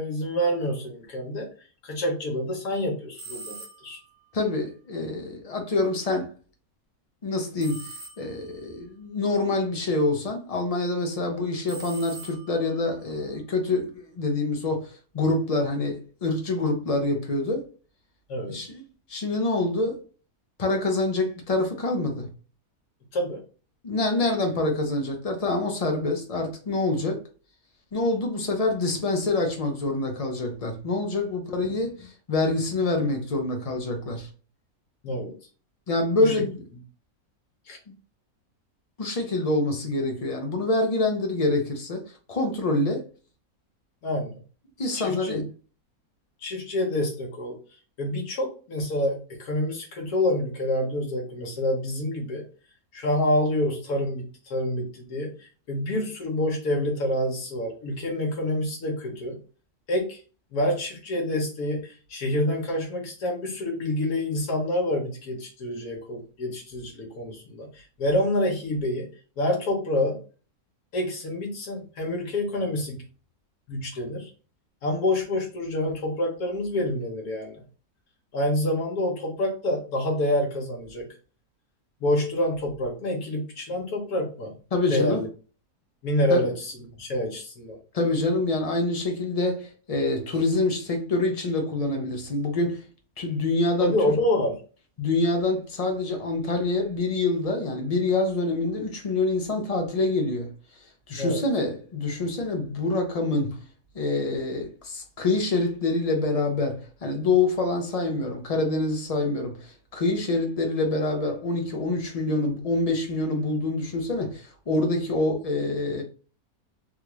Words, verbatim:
izin vermiyorsa ülkende kaçakçılığı da sen yapıyorsun demektir. Tabii e, atıyorum sen nasıl diyeyim e, normal bir şey olsan Almanya'da mesela bu işi yapanlar Türkler ya da e, kötü dediğimiz o gruplar hani ırkçı gruplar yapıyordu. Evet. Şimdi ne oldu? Para kazanacak bir tarafı kalmadı. Tabii. Nereden para kazanacaklar? Tamam o serbest. Artık ne olacak? Ne oldu? Bu sefer dispenseri açmak zorunda kalacaklar. Ne olacak? Bu parayı vergisini vermek zorunda kalacaklar. Evet. Yani böyle bu şekilde olması gerekiyor. Yani bunu vergilendir gerekirse kontrolle. Aynen. İnsanları Çiftçi, çiftçiye destek ol. Ve birçok mesela ekonomisi kötü olan ülkelerde özellikle mesela bizim gibi şu an ağlıyoruz tarım bitti tarım bitti diye ve bir sürü boş devlet arazisi var. Ülkenin ekonomisi de kötü. Ek ver çiftçiye desteği, şehirden kaçmak isteyen bir sürü bilgili insanlar var bitki yetiştiriciye, yetiştiriciliği konusunda. Ver onlara hibeyi, ver toprağı, eksin bitsin. Hem ülke ekonomisi güçlenir hem boş boş duracağına topraklarımız verimlenir yani. Aynı zamanda o toprak da daha değer kazanacak. Boş duran toprak mı, ekilip biçilen toprak mı? Tabii değerli. Canım. Mineral Tabii. açısından, şey açısından. Tabii canım yani aynı şekilde e, turizm sektörü için de kullanabilirsin. Bugün dünyadan Tabii, dünyadan sadece Antalya'ya bir yılda yani bir yaz döneminde üç milyon insan tatile geliyor. Düşünsene, evet. düşünsene bu rakamın e, kıyı şeritleriyle beraber hani doğu falan saymıyorum, Karadeniz'i saymıyorum. Kıyı şeritleriyle beraber on iki on üç milyonu on beş milyonu bulduğunu düşünsene. Oradaki o e,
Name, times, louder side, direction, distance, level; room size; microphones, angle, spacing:
voice 1, 0.0-1.5 1.8-4.0 18.3-18.5 23.1-23.4 35.0-35.3 36.2-36.4 37.7-37.8 44.0-44.3 44.9-45.5 46.4-47.6 48.0-52.4 52.9-55.3 55.7-59.4 59.9-60.2 60.5-69.1 69.4-70.2 70.9-73.0 73.7-74.3 74.8-77.6 78.3-81.1 82.0-84.5 84.9-85.3 86.0-86.7 87.0-87.8 93.8-94.5 101.2-101.4, left 1 dB, 80° left, 1.4 m, -27 dB
sound 1, 3.1-4.1 7.6-8.6 11.6-12.8, right 3 dB, 60° right, 1.1 m, -42 dB
voice 2, 4.3-6.3 7.2-7.9 8.2-17.7 18.5-18.8 19.1-20.0 20.6-22.3 23.8-27.2 27.9-34.3 35.9-36.6 37.9-38.0 39.0-43.0 44.8-45.5 84.7-85.2 86.3-86.5 87.9-92.8 93.2-94.2 95.0-100.5 101.1-103.6 103.9-116.0, left 2 dB, 50° left, 0.4 m, -26 dB
3.6 x 2.4 x 2.9 m
omnidirectional pair, 1.6 m